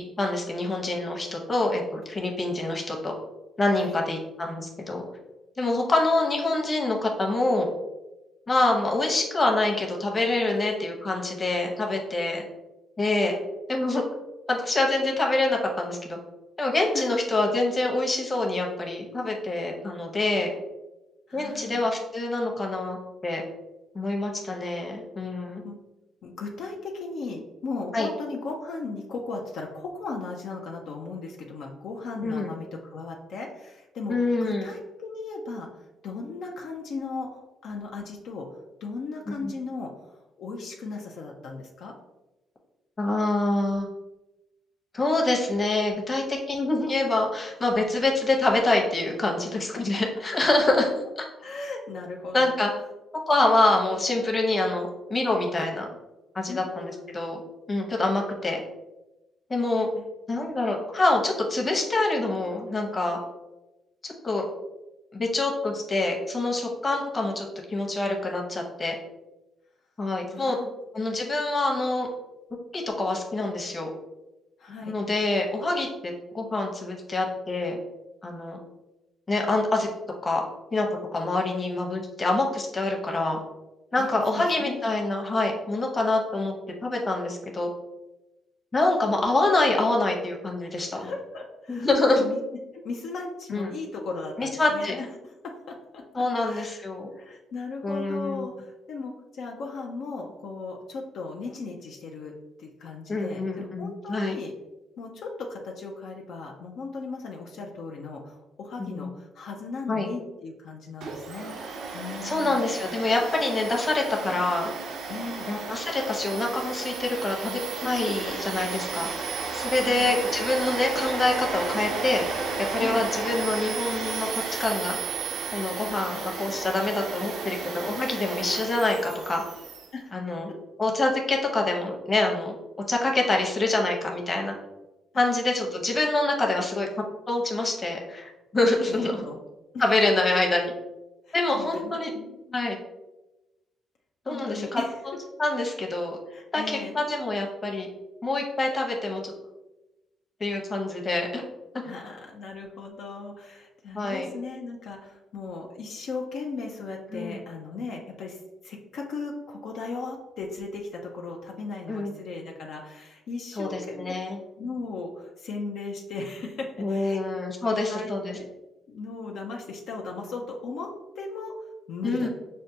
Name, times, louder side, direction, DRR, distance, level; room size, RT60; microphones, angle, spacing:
voice 1, 0.2-3.1 3.6-5.0 5.6-7.7 8.5-12.4 13.0-13.3 13.7-14.0 14.5-16.2 16.6-20.5 21.3-23.0 23.2-23.4 23.9-25.6 27.9-28.1 32.2-32.5 34.1-34.7 39.3-39.5 43.0-43.9 44.9-50.9 51.2-51.3 52.3-52.7 53.3-55.9 56.3-57.4 57.7-58.6 59.5-59.9 60.3-63.2 64.0-64.4 65.1-69.0 70.0-70.6 70.9-72.1 72.7-73.9 74.8-77.8 78.2-78.6 79.3-79.9 80.2-80.4 80.7-80.9 81.1-83.4 83.9-86.5 86.8-87.7 88.7-91.1 91.7-92.2 93.5-93.7 94.4-94.9 96.1-97.1 97.8-98.5 103.1-104.4 108.8-109.1 109.9-110.1 112.2-114.7 115.5-117.6 117.8-119.1 119.5-122.3 122.7-125.0 125.5-129.4 130.1-130.5 130.8-132.6 132.9-134.5 135.1-136.9 137.3-139.3 139.8-140.7 141.3-142.1 142.5-142.8 144.3-144.8 145.4-146.2 146.5-147.9 148.2-149.3 150.4-151.4 153.9-154.3 157.1-157.4 161.9-162.1 163.6-164.4 166.8-168.4 172.0-172.3, left 2 dB, 30° left, 0 dB, 0.9 m, -26 dB
voice 2, 21.3-21.9 25.6-25.8 26.2-35.7 36.0-38.5 38.8-39.9 40.4-41.9 51.4-52.5 56.5-57.1 60.0-60.1 70.3-70.7 74.6-74.9 81.1-81.2 84.0-84.8 90.9-92.4 92.7-95.1 95.4-96.0 96.4-96.9 97.1-102.3 102.6-104.5 105.0-111.6 111.9-112.6 114.2-114.4 115.1-115.5 117.8-118.2 119.5-120.2 122.8-123.1 129.9-130.2 138.9-139.4 139.7-139.8 141.3-142.6 144.3-144.9 146.3-147.0 151.8-164.1 164.6-167.2 167.6-168.5 168.9-170.9 171.2-172.3, left 4 dB, 75° left, 0 dB, 0.5 m, -37 dB
Domestic sounds home sounds, 111.0-129.9, right 4 dB, 80° right, 0.5 m, -33 dB
6.2 x 2.2 x 2.7 m, 1.0 s
cardioid pair, 90°, 0 cm